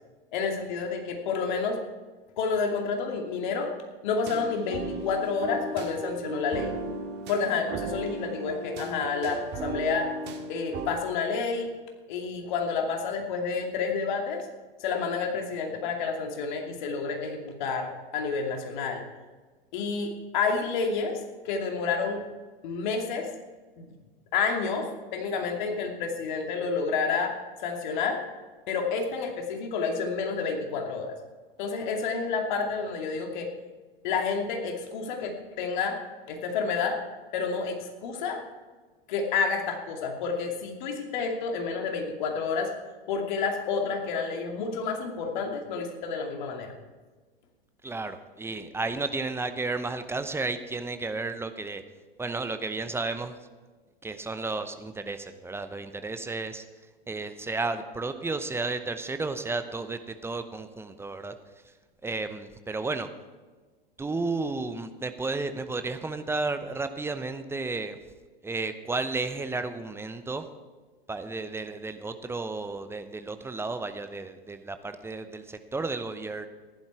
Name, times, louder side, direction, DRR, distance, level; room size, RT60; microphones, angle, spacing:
voice 1, 0.3-1.8 2.4-3.7 4.0-6.7 7.3-10.1 10.5-11.7 12.1-14.5 14.8-19.0 19.7-22.2 22.6-23.3 23.8-23.9 24.3-28.2 28.7-31.2 31.6-33.5 34.0-36.0 36.3-37.0 37.3-38.4 39.1-42.7 43.1-46.7, left 5 dB, 55° left, 3 dB, 2.6 m, -29 dB
sound 1, 4.2-10.9, right 2 dB, 35° right, 2.2 m, -36 dB
voice 2, 47.8-51.8 52.2-53.3 54.0-56.6 57.1-61.3 62.0-63.1 64.0-68.0 68.4-70.4 71.1-76.5, right 3 dB, 10° right, 9 dB, 0.8 m, -33 dB
15.0 x 11.5 x 4.6 m, 1.3 s
figure-of-eight pair, 95°, 29 cm